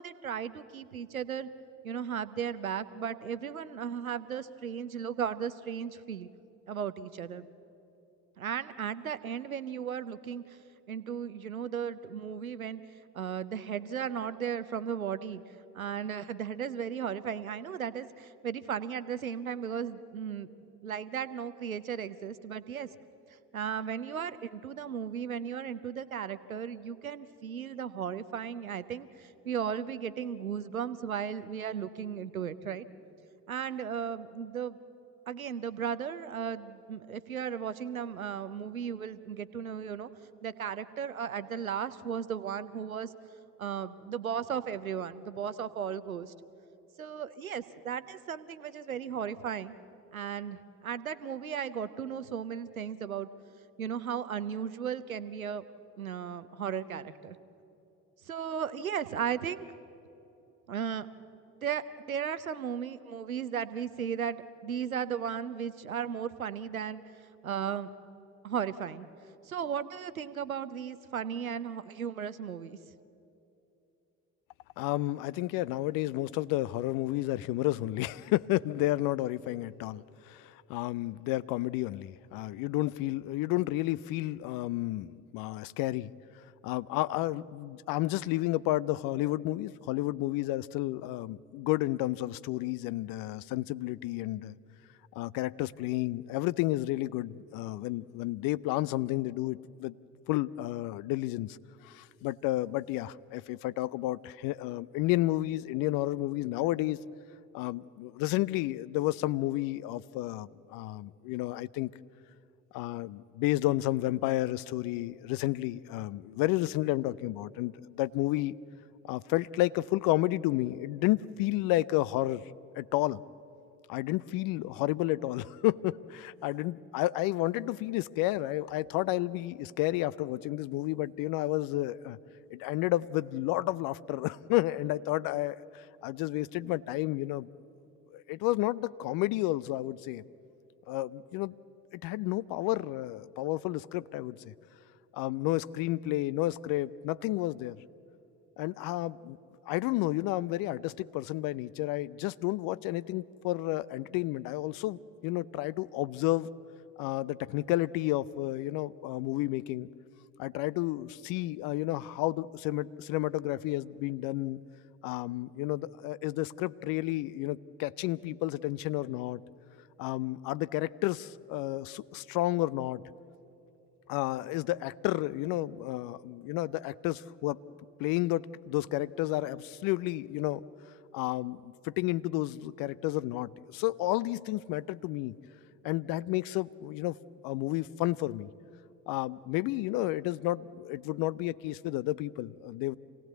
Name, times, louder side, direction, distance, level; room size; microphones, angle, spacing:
voice 1, 0.0-1.5 1.8-6.3 6.7-7.5 8.4-10.6 10.9-15.4 15.7-20.5 20.8-22.9 23.3-32.9 33.5-34.8 35.3-40.1 40.4-43.1 43.6-46.3 47.0-49.8 50.1-53.3 53.8-55.6 56.0-57.4 58.2-59.7 60.7-61.1 61.6-67.0 67.4-67.9 68.4-69.1 69.4-72.8, right 8 dB, 90° right, 0.6 m, -35 dB
voice 2, 74.8-86.1 86.6-94.5 95.2-100.0 100.3-101.6 101.8-107.0 107.5-111.9 112.7-118.5 119.1-122.4 122.8-123.2 123.9-132.2 132.5-137.5 138.1-140.2 140.9-141.5 141.9-144.5 145.1-147.8 148.6-149.4 149.7-156.5 157.0-159.9 160.4-164.6 165.0-169.4 170.0-173.0 174.1-177.6 178.0-180.6 181.1-185.3 185.8-187.2 187.4-188.5 189.1-193.0, left 17 dB, 55° left, 0.6 m, -31 dB
26.5 x 18.0 x 8.2 m
figure-of-eight pair, 50°, 41 cm